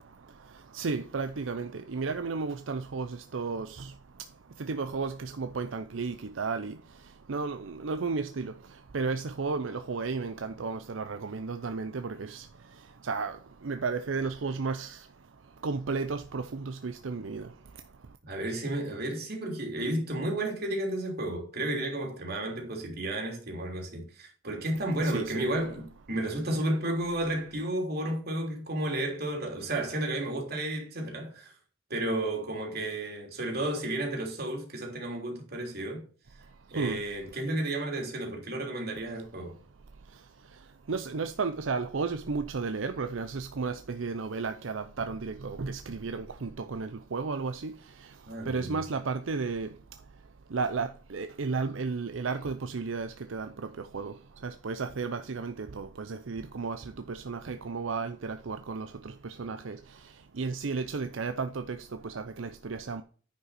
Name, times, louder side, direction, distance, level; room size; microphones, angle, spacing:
voice 1, 0.8-3.1 3.3-3.7 4.7-6.7 7.3-8.5 8.9-12.4 13.1-13.3 13.6-15.0 15.6-17.4 25.0-25.5 36.8-37.0 40.9-47.7 48.5-49.7 50.5-50.9 51.1-53.5 53.9-54.1 54.6-56.8 57.1-58.9 59.4-59.8 60.4-61.6 62.4-63.0, right 4 dB, 85° right, 0.6 m, -33 dB
voice 2, 18.3-31.5 31.9-36.0 36.7-39.6 48.3-48.8, right 1 dB, 55° right, 3.2 m, -32 dB
9.9 x 5.6 x 4.2 m
head